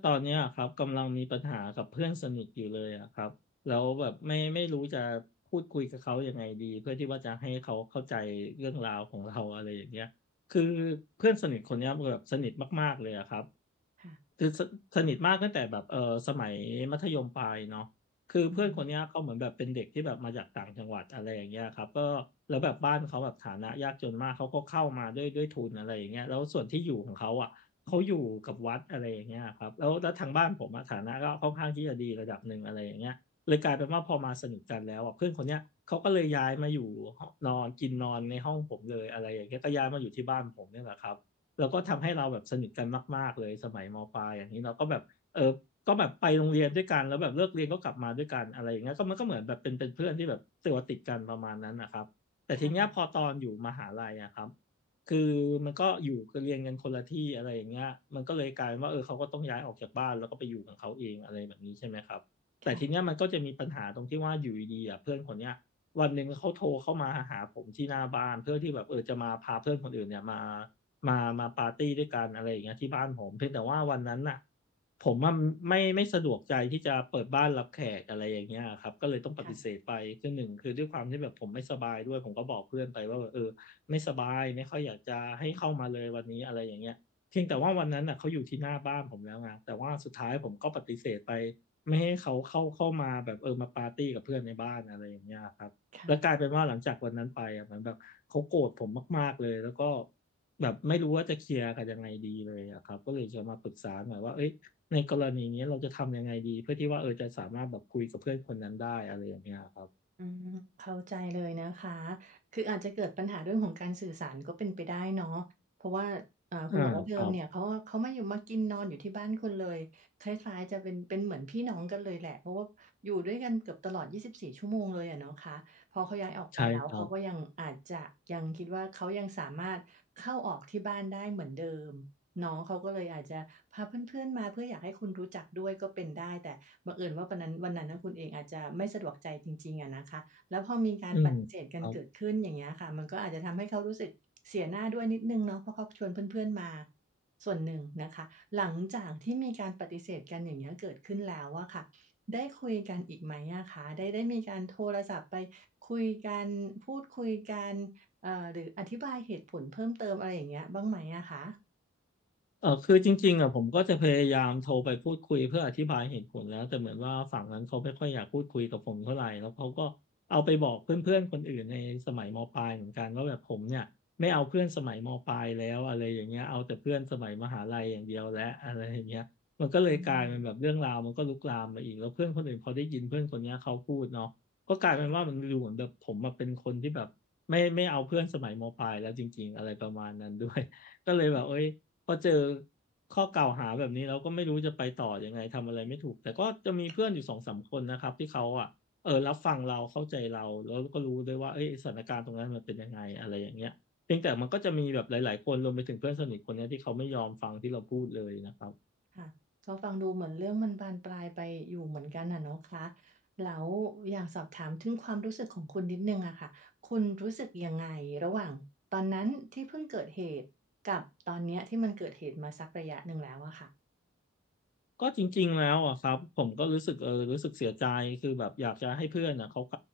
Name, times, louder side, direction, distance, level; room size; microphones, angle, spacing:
voice 1, 0.0-3.3 3.7-5.2 5.5-10.1 10.5-13.5 14.4-17.9 18.3-27.6 27.9-33.1 33.5-35.6 35.9-41.2 41.6-45.0 45.3-45.6 45.9-50.4 50.6-52.1 52.5-54.5 55.1-62.2 62.7-65.6 65.9-70.7 71.0-74.4 75.0-86.9 87.3-91.5 91.9-95.7 96.1-100.1 100.6-103.6 103.8-104.5 104.9-109.9 116.7-117.3 126.5-127.1 141.1-141.5 141.8-142.0 162.6-169.9 170.3-173.9 174.2-179.2 179.6-184.3 184.7-187.1 187.5-191.7 192.1-192.6 193.1-198.7 199.0-203.7 204.1-208.7 225.0-229.8, left 4 dB, 40° left, 0.3 m, -33 dB
voice 2, 18.5-18.9 41.9-42.0 52.6-52.8 62.7-62.8 79.4-79.5 95.9-96.1 110.2-115.4 115.8-116.2 116.5-132.0 132.4-140.2 140.5-141.2 141.5-144.1 144.5-146.8 147.4-151.8 152.3-157.9 158.2-161.6 179.9-180.4 209.2-209.3 209.7-212.9 213.4-218.6 218.9-220.4 220.8-223.7, right 2 dB, 40° right, 0.7 m, -37 dB
3.5 x 2.6 x 4.1 m
head